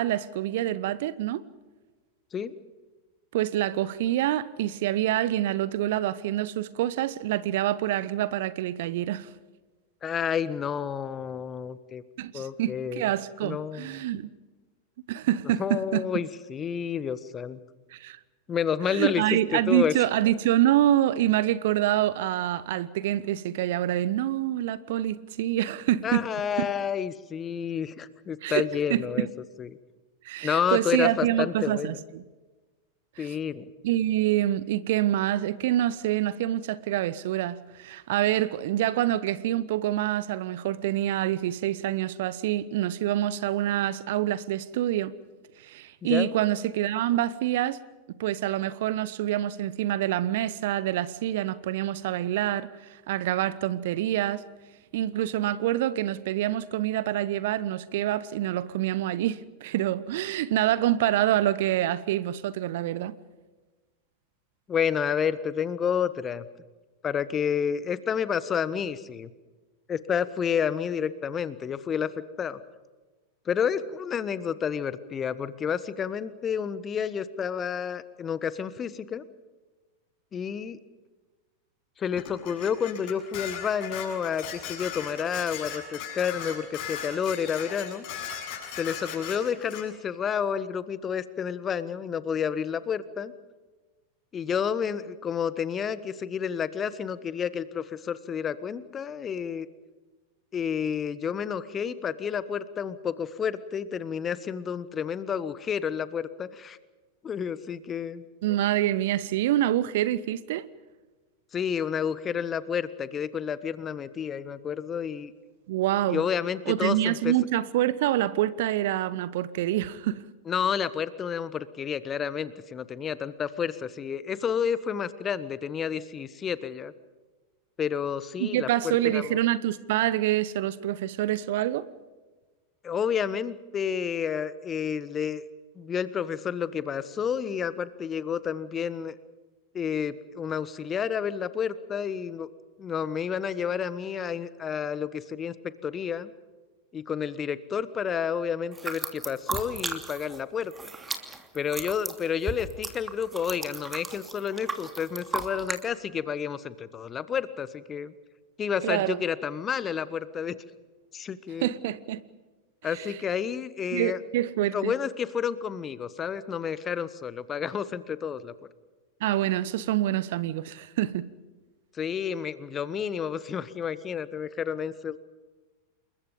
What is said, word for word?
la escobilla del váter, ¿no? Sí. Pues la cogía y si había alguien al otro lado haciendo sus cosas, la tiraba por arriba para que le cayera. Ay, no, qué Sí, qué poque, asco. no, no, y sí, Dios santo. Menos mal no le Ay, hiciste has tú dicho, eso. has dicho no y me ha recordado a- al tren ese que hay ahora de no, la policía. Ay, sí, está lleno, eso sí. No, Pues tú sí, eras hacíamos bastante cosas buena. así. Sí, ¿Y, y qué más? Es que no sé, no hacía muchas travesuras. A ver, cu- ya cuando crecí un poco más, a lo mejor tenía dieciséis años o así, nos íbamos a unas aulas de estudio y ¿ya? cuando se quedaban vacías, pues a lo mejor nos subíamos encima de las mesas, de las sillas, nos poníamos a bailar, a grabar tonterías. Incluso me acuerdo que nos pedíamos comida para llevar unos kebabs y nos los comíamos allí, pero nada comparado a lo que hacíais vosotros, la verdad. Bueno, a ver, te tengo otra. Para que esta me pasó a mí, sí. Esta fue a mí directamente, yo fui el afectado. Pero es una anécdota divertida, porque básicamente un día yo estaba en educación física y se les ocurrió cuando yo fui al baño a, qué sé yo, tomar agua, refrescarme porque hacía calor, era verano, se les ocurrió dejarme encerrado el grupito este en el baño y no podía abrir la puerta. Y yo, me- como tenía que seguir en la clase y no quería que el profesor se diera cuenta, eh, eh, yo me enojé y pateé la puerta un poco fuerte y terminé haciendo un tremendo agujero en la puerta. Así que, Madre mía, sí, un agujero hiciste. sí, un agujero en la puerta, quedé con la pierna metida y me acuerdo y, y Wow. obviamente O todos tenías empezó. mucha fuerza o la puerta era una porquería. No, la puerta era una porquería, claramente, si no tenía tanta fuerza, sí. Eso eh, fue más grande, tenía diecisiete ya. Pero ¿Y sí, qué la pasó? puerta ¿Le era. dijeron a tus padres, a los profesores o algo? Obviamente eh, le vio el profesor lo que pasó y aparte llegó también eh, un auxiliar a ver la puerta y no, no, me iban a llevar a mí a, in- a lo que sería inspectoría y con el director para obviamente ver qué pasó y pagar la puerta. Pero yo, pero yo les dije al grupo, oigan, no me dejen solo en esto, ustedes me encerraron acá, así que paguemos entre todos la puerta, así que, ¿qué iba a ser yo que Claro. era tan mala la puerta de ellos? Así que... Así que ahí, Qué, qué eh, lo bueno es fuerte. que fueron conmigo, ¿sabes? No me dejaron solo, pagamos entre todos la puerta. Ah, bueno, esos son buenos amigos. Sí, me- lo mínimo, pues imag- imagínate, me dejaron ahí encer-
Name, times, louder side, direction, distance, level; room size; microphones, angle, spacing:
voice 1, 0.0-1.4 3.3-9.3 12.2-14.3 15.1-16.1 17.9-18.2 18.9-26.3 26.6-26.7 28.4-28.6 28.9-29.3 30.2-32.2 33.2-33.3 33.8-45.1 45.6-47.8 48.2-52.7 53.1-54.4 54.9-63.1 108.4-110.7 115.7-116.2 116.7-120.2 128.4-131.9 158.8-159.2 161.6-162.2 162.9-163.2 163.9-164.9 169.2-171.3, right 13 dB, 55° right, 1.0 m, -26 dB
voice 2, 10.0-12.0 12.3-13.0 13.4-14.0 15.6-17.6 18.5-19.9 26.0-29.3 29.6-29.7 30.4-32.0 33.2-33.7 46.0-46.3 64.7-66.4 67.0-69.3 69.9-72.1 72.4-72.6 73.4-79.2 80.3-80.8 82.0-88.0 88.8-93.3 94.3-99.7 100.5-106.8 107.2-108.2 111.5-115.3 116.1-117.3 120.5-126.9 127.8-128.7 129.0-129.4 132.8-135.4 135.7-139.1 139.7-142.5 142.8-146.3 146.9-150.7 151.5-158.1 158.6-160.6 161.1-161.7 162.8-164.2 164.7-168.5 171.9-175.2, left 7 dB, 25° left, 1.3 m, -30 dB
Dishes pots and pans, 82.2-89.9, left 8 dB, 45° left, 7.9 m, -38 dB
sound 1, 148.7-150.4 150.6-155.8, right 4 dB, 15° right, 2.8 m, -35 dB
28.5 x 22.5 x 5.3 m
figure-of-eight pair, 90°, 0 cm